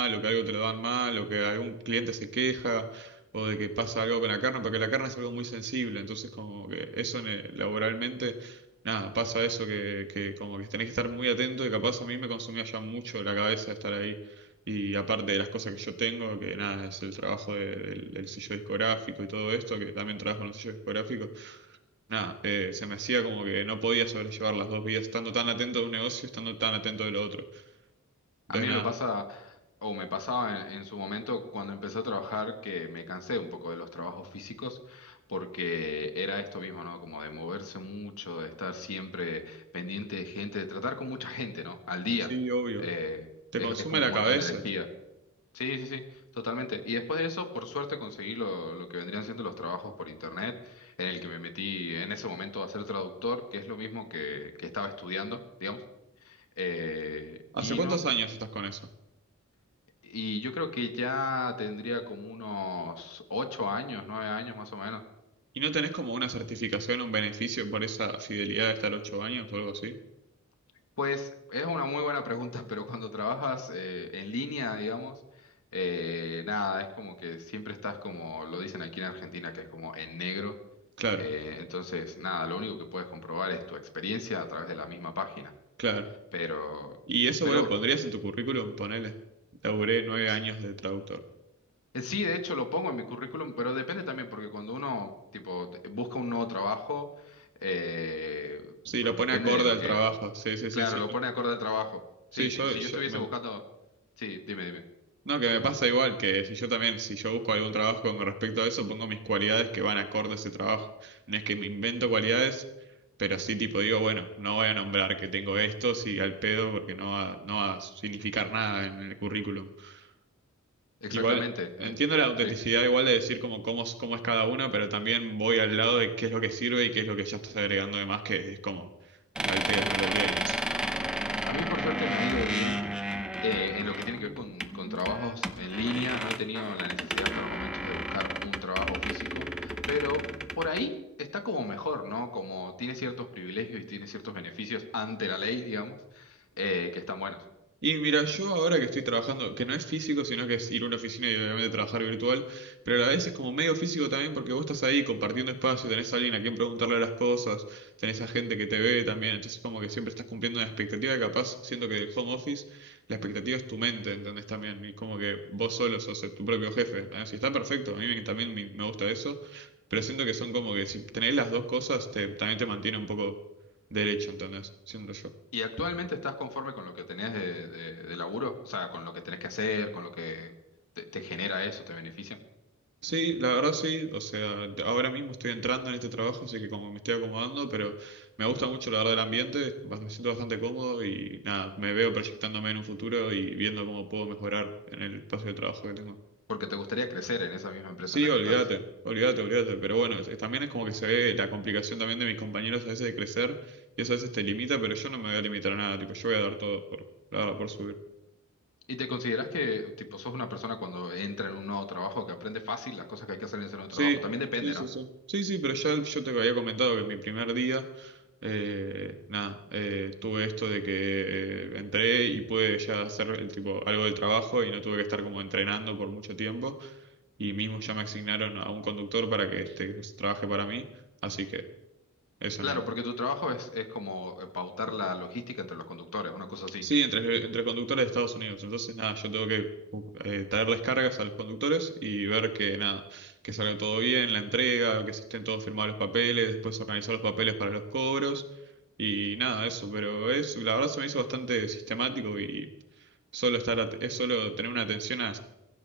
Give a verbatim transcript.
mal, o que algo te lo dan mal, o que algún cliente se queja, o de que pasa algo con la carne, porque la carne es algo muy sensible, entonces como que eso en el- laboralmente, nada, pasa eso que, que como que tenés que estar muy atento y capaz a mí me consumía ya mucho la cabeza estar ahí. Y aparte de las cosas que yo tengo, que nada, es el trabajo de- del, del sello discográfico y todo esto, que también trabajo en un sello discográfico, nada, eh, se me hacía como que no podía sobrellevar las dos vidas, estando tan atento de un negocio y estando tan atento de lo otro. A mí Entonces me nada, pasa, o me pasaba en, en su momento cuando empecé a trabajar, que me cansé un poco de los trabajos físicos, porque era esto mismo, ¿no? Como de moverse mucho, de estar siempre pendiente de gente, de tratar con mucha gente, ¿no? Al día. sí, obvio, Eh, te es, es consume como la un montón de cabeza. energía. Sí, sí, sí, totalmente. Y después de eso, por suerte, conseguí lo, lo que vendrían siendo los trabajos por internet, en el que me metí en ese momento a ser traductor, que es lo mismo que, que estaba estudiando, digamos. Eh, ¿Hace y cuántos no, años estás con eso? y yo creo que ya tendría como unos ocho años, nueve años más o menos. ¿Y no tenés como una certificación, un beneficio por esa fidelidad de estar ocho años o algo así? Pues es una muy buena pregunta, pero cuando trabajas eh, en línea, digamos, eh, nada, es como que siempre estás como, lo dicen aquí en Argentina, que es como en negro. Claro, Eh, entonces, nada, lo único que puedes comprobar es tu experiencia a través de la misma página. claro. Pero, Y eso, bueno, pero pondrías en tu currículum, ponele. Laburé nueve años de traductor. Eh, Sí, de hecho lo pongo en mi currículum, pero depende también, porque cuando uno tipo te- busca un nuevo trabajo, eh, Sí, lo pone depende de acorde lo al que, trabajo. Sí, sí, sí, claro, sí. lo pone acorde al trabajo. Sí, Sí, sí, yo, si yo yo estuviese me- buscando, sí, dime, dime. No, que me pasa igual, que si yo también, si yo busco algún trabajo con respecto a eso, pongo mis cualidades que van acorde a ese trabajo. No es que me invento cualidades, pero sí tipo digo, bueno, no voy a nombrar que tengo esto, si al pedo, porque no va, no va a significar nada en el currículum. Igual, Exactamente. eh, entiendo la eh, autenticidad igual de decir como cómo, es- cómo es cada uno, pero también voy al lado de qué es lo que sirve y qué es lo que ya estás agregando de más, que es como al pedo, no lo habría dicho. A mí por suerte me ha ido bien eh, en lo que tiene que ver con, con trabajos en línea. No he tenido la necesidad hasta los momentos de buscar un trabajo físico, pero por ahí está como mejor, ¿no? Como tiene ciertos privilegios y tiene ciertos beneficios ante la ley, digamos, eh, que están buenos. Y mira, yo ahora que estoy trabajando, que no es físico, sino que es ir a una oficina y obviamente trabajar virtual, pero a la vez es como medio físico también porque vos estás ahí compartiendo espacio, tenés a alguien a quien preguntarle las cosas, tenés a gente que te ve también, entonces como que siempre estás cumpliendo una expectativa que capaz, siento que el home office, la expectativa es tu mente, ¿entendés? También, y como que vos solo sos tu propio jefe, ¿eh? Si está perfecto, a mí me- también me me gusta eso, pero siento que son como que si tenés las dos cosas, te- también te mantiene un poco derecho, ¿entendés? Siento yo. ¿Y actualmente estás conforme con lo que tenés de, de- de laburo? O sea, con lo que tenés que hacer, con lo que te, te genera eso, te beneficia. Sí, la verdad sí, o sea, ahora mismo estoy entrando en este trabajo, así que como me estoy acomodando, pero me gusta mucho la verdad el ambiente, bas- me siento bastante cómodo y nada, me veo proyectándome en un futuro y viendo cómo puedo mejorar en el espacio de trabajo que tengo. Porque te gustaría crecer en esa misma empresa en Sí, la que estás. olvídate, olvídate, olvídate, pero bueno, es- también es como que se ve la complicación también de mis compañeros a veces de crecer y eso a veces te limita, pero yo no me voy a limitar a nada, tipo, yo voy a dar todo por, la verdad, por subir. ¿Y te consideras que, tipo, sos una persona cuando entra en un nuevo trabajo que aprende fácil las cosas que hay que hacer en ese nuevo trabajo? Sí, También sí, depende, sí, ¿no? sí. Sí, sí, pero ya yo te había comentado que en mi primer día, eh, nada, eh, tuve esto de que eh, entré y pude ya hacer el tipo algo del trabajo y no tuve que estar como entrenando por mucho tiempo. Y mismo ya me asignaron a un conductor para que este, trabaje para mí. Así que eso Claro, nada. porque tu trabajo es, es como eh, pautar la logística entre los conductores, una cosa así. Sí, entre, entre conductores de Estados Unidos. Entonces, nada, yo tengo que eh, traerles cargas a los conductores y ver que, nada, que salga todo bien, la entrega, que se estén todos firmados los papeles, después organizar los papeles para los cobros y nada, eso. Pero es, la verdad se me hizo bastante sistemático y solo estar, at- es solo tener una atención a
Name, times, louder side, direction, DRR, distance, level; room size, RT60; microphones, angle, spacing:
voice 1, 0.0-8.6 8.8-21.6 22.1-27.4 28.5-28.9 42.3-42.8 43.5-44.6 57.5-58.8 65.5-70.0 81.0-81.2 85.8-86.0 87.1-89.1 89.6-91.2 98.8-100.9 102.3-103.3 105.2-112.6 113.2-120.0 121.1-121.4 121.8-128.9 129.4-130.6 147.8-173.3 173.9-175.2 183.0-196.2 198.1-206.8 207.3-207.9 213.9-214.2 214.6-218.1 218.4-226.9 227.4-230.8 231.2-231.6 232.4-232.8 236.8-239.7 239.9-248.4 249.0-252.7 253.3-255.4, right 4 dB, 55° right, 8 dB, 1.4 m, -30 dB
voice 2, 28.5-29.6 29.8-42.3 42.8-43.3 43.6-44.9 45.5-46.0 46.3-55.8 56.3-58.0 60.0-65.0 71.0-75.2 75.7-80.5 81.2-85.5 86.3-87.0 87.4-87.7 91.9-98.7 99.0-100.0 100.7-102.0 102.3-103.6 104.2-104.8 121.0-121.9 122.4-122.5 131.5-133.0 133.4-140.3 140.6-147.4 175.5-180.5 181.0-182.4 196.5-198.6 208.9-214.9 232.6-236.8, left 3 dB, 90° left, 7 dB, 1.8 m, -34 dB
sound 1, 129.4-140.8, right 1 dB, 5° right, 0.8 m, -33 dB
23.5 x 15.5 x 3.6 m, 0.93 s
head